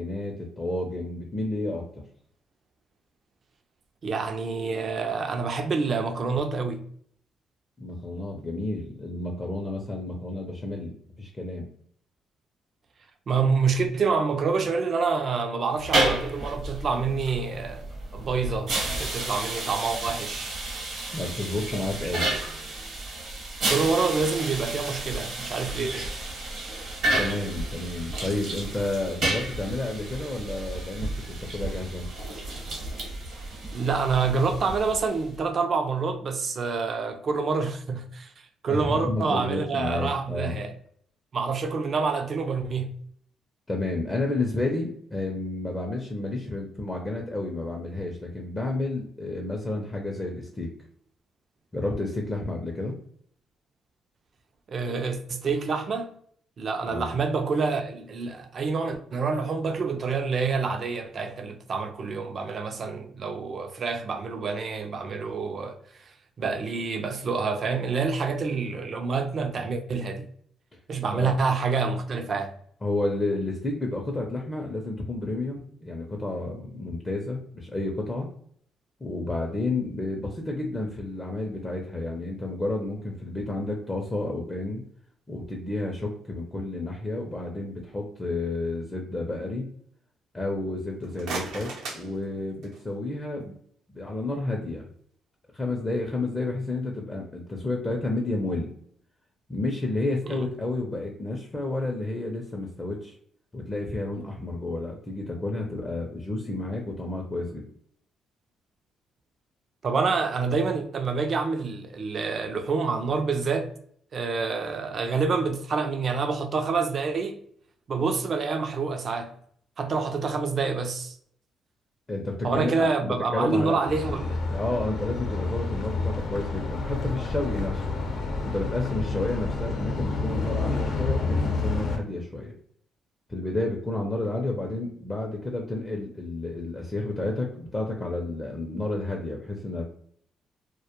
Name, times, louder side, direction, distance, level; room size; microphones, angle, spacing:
voice 1, 0.0-2.0 7.8-11.7 21.1-22.3 27.2-32.1 38.7-40.6 43.7-50.7 51.7-53.0 56.9-57.2 71.1-71.4 72.8-78.3 79.0-84.8 85.3-89.7 90.3-93.6 93.9-94.9 95.5-98.7 99.5-103.1 103.5-107.6 122.1-123.8 124.5-127.9 128.4-132.5 133.3-139.8, left 2 dB, 20° left, 0.5 m, -31 dB
voice 2, 4.0-6.9 13.3-17.9 18.1-20.5 23.7-26.1 33.7-38.3 38.6-40.7 41.3-43.0 54.7-56.1 56.6-65.8 66.4-70.3 70.9-72.5 100.3-100.4 109.8-113.7 114.1-117.4 117.9-119.3 119.8-121.2 122.4-124.4, right 4 dB, 50° right, 0.4 m, -27 dB
sound 1, 15.8-35.4, right 2 dB, 70° right, 0.9 m, -31 dB
sound 2, 90.9-93.0, right 3 dB, 85° right, 0.7 m, -37 dB
sound 3, 123.8-132.0, left 3 dB, 60° left, 0.7 m, -29 dB
2.1 x 2.1 x 2.8 m
cardioid pair, 90°, 0 cm